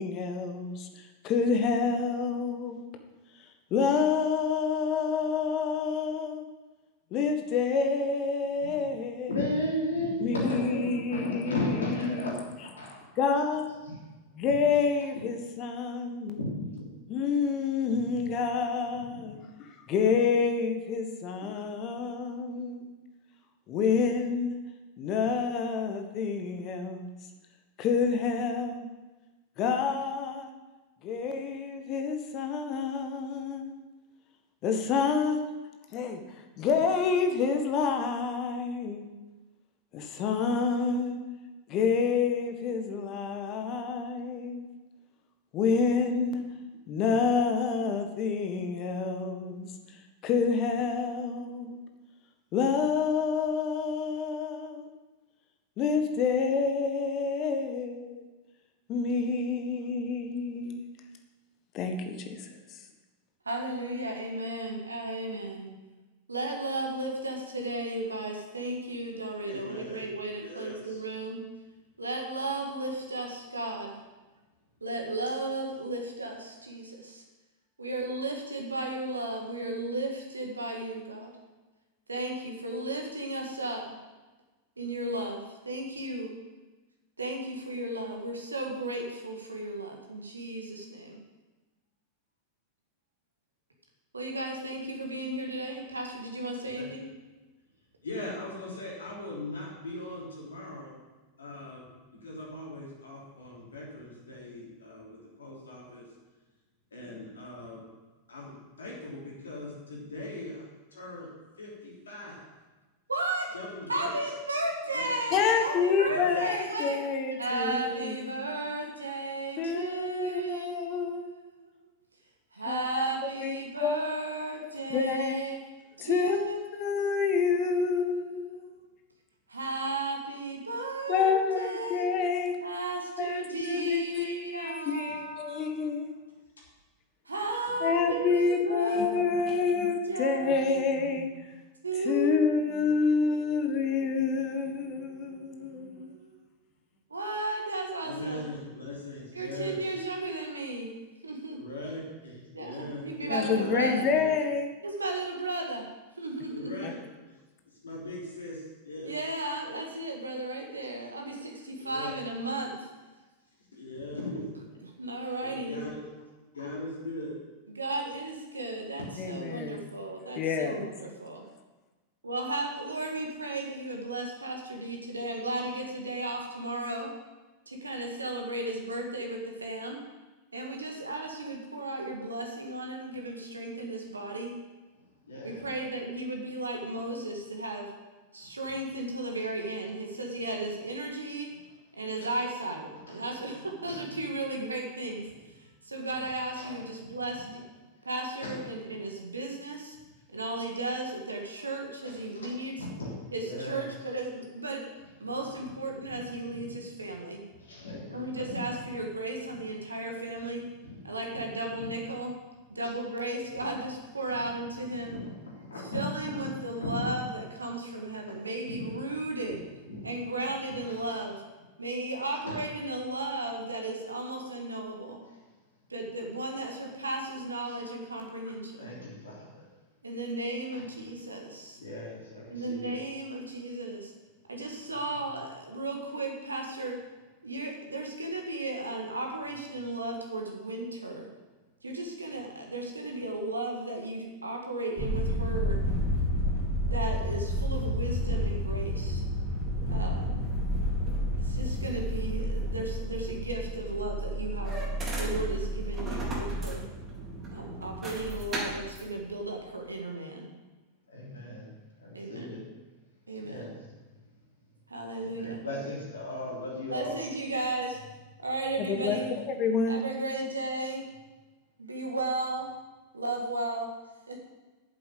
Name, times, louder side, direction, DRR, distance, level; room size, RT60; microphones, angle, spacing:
voice 1, 0.0-2.8 3.7-6.5 7.1-9.4 10.2-12.4 13.2-13.8 14.3-16.4 17.1-22.9 23.7-24.6 25.0-27.1 27.8-28.9 29.6-30.5 31.0-33.8 34.6-35.5 35.9-36.2 36.6-39.1 39.9-41.2 41.7-44.7 45.5-46.4 46.9-49.7 50.2-51.8 52.5-54.9 55.8-58.3 58.9-60.8 61.7-62.5 115.3-118.5 119.6-121.3 122.7-124.1 124.9-125.4 126.0-126.4 126.7-128.7 131.1-132.5 133.2-136.1 137.8-141.3 142.0-146.1 153.3-154.7 156.8-156.9 169.2-169.8 170.4-170.9 268.8-269.2 269.5-270.0, left 5 dB, 35° left, 5 dB, 1.5 m, -28 dB
voice 2, 9.3-12.3 12.7-13.1 14.4-14.5 16.3-16.9 19.2-19.3 69.5-70.0 70.4-70.7 96.6-96.9 98.0-101.0 101.4-101.8 102.2-106.0 106.9-107.8 108.3-110.6 110.9-111.3 111.6-112.4 113.5-114.2 114.9-115.1 116.1-116.4 148.0-149.8 151.5-153.3 153.6-153.9 154.1-154.3 156.5-157.0 157.8-158.6 158.8-159.1 161.8-162.1 163.7-164.4 165.4-166.0 166.5-167.4 185.3-185.6 193.9-194.0 196.6-196.8 198.4-198.5 202.0-202.1 202.4-203.1 203.4-203.8 207.7-208.5 215.0-215.3 215.6-216.0 216.3-217.1 218.7-218.8 219.9-220.1 222.4-222.5 228.8-229.6 231.8-233.0 261.1-261.7 262.0-262.6 263.4-263.7 265.3-267.2 269.0-269.3, left 2 dB, 70° left, -4 dB, 3.3 m, -37 dB
voice 3, 63.5-65.7 66.3-71.4 72.0-74.0 74.8-77.2 77.8-81.3 82.1-83.9 84.8-86.3 87.2-91.2 94.1-97.1 113.1-113.6 113.9-117.0 117.4-121.9 122.5-125.6 126.0-126.6 126.8-127.4 128.5-128.8 129.5-132.1 132.6-135.7 137.3-139.1 140.1-140.9 141.8-142.6 143.4-144.2 144.8-145.8 147.1-148.5 149.3-151.9 152.5-154.1 154.8-155.9 156.2-156.9 159.0-162.9 164.8-165.8 167.7-171.4 172.2-177.1 177.7-180.0 180.5-184.5 185.4-187.9 188.3-191.5 191.9-197.6 198.1-200.0 200.3-202.9 203.3-204.9 205.2-207.4 208.1-210.6 211.0-212.4 212.7-215.2 215.8-219.6 220.0-221.4 221.8-225.2 225.9-228.9 230.0-231.8 232.5-234.1 234.5-237.0 237.4-241.3 241.8-245.8 246.8-249.2 249.9-250.5 251.4-254.8 255.2-256.9 257.5-260.5 262.1-262.5 263.3-263.7 264.9-265.9 266.9-268.0 268.4-269.3 269.9-271.1 271.8-272.7 273.1-273.9 274.3-274.4, right 2 dB, 80° right, 2 dB, 1.9 m, -35 dB
sound 1, 245.0-259.0, equal, 25° right, 3.9 m, -31 dB
8.9 x 7.7 x 7.7 m, 1.2 s
figure-of-eight pair, 90°, 0 cm